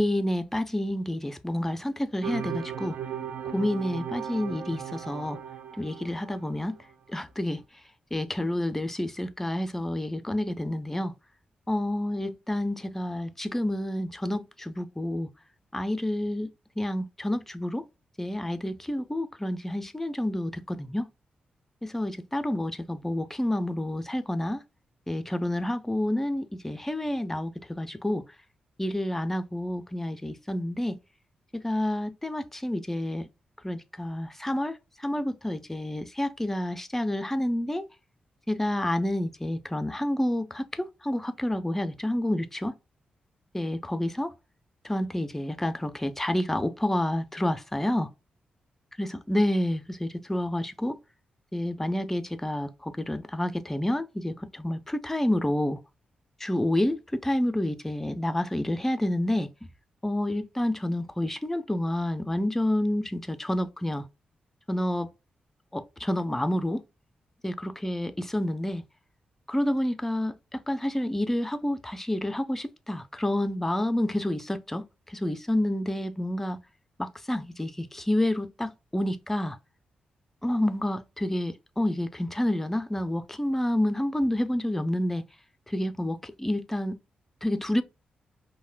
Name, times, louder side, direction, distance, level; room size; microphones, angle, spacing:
voice 1, 0.0-3.0 3.5-5.4 5.8-6.8 7.1-7.6 8.1-11.1 11.7-15.3 15.7-17.8 18.2-21.1 21.8-24.6 25.1-27.5 27.8-28.2 28.8-31.0 31.5-33.3 33.6-34.7 35.0-37.8 38.5-42.8 43.5-44.3 44.8-48.1 49.0-51.0 51.5-55.8 56.4-59.5 60.0-64.0 64.7-65.1 65.7-66.8 67.4-68.8 69.5-76.6 77.0-79.6 80.4-85.2 85.7-87.0 87.4-87.8, left 1 dB, 10° left, 0.4 m, -29 dB
sound 1, 2.2-6.8, right 8 dB, 65° right, 0.3 m, -37 dB
5.3 x 2.1 x 2.3 m
cardioid pair, 95°, 3 cm